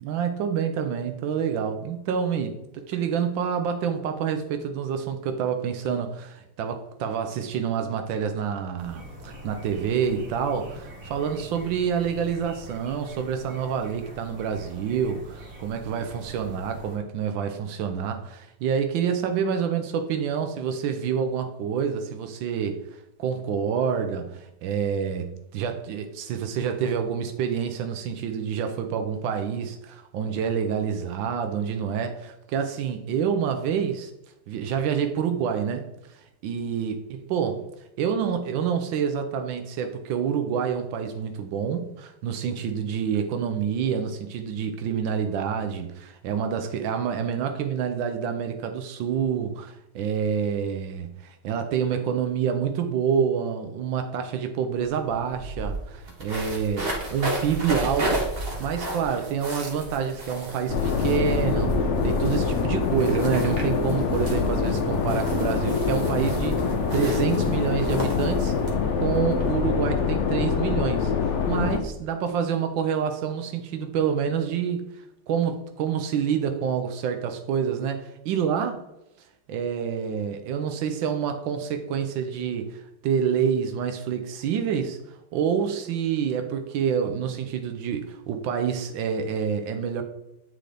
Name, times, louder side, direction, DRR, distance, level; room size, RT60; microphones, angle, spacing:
voice 1, 0.0-34.1 34.5-35.9 36.4-36.9 37.3-37.6 38.0-58.2 58.6-66.6 66.9-68.5 69.0-74.9 75.3-78.8 79.5-90.0, right 7 dB, 85° right, 6 dB, 1.4 m, -27 dB
sound 1, 8.8-17.0, equal, 55° right, 2.0 m, -43 dB
sound 2, 54.7-54.8 55.1-69.5, right 1 dB, 35° right, 1.4 m, -33 dB
sound 3, 60.7-71.8, left 6 dB, 65° left, 0.7 m, -25 dB
9.1 x 3.8 x 3.3 m, 0.88 s
omnidirectional pair, 2.0 m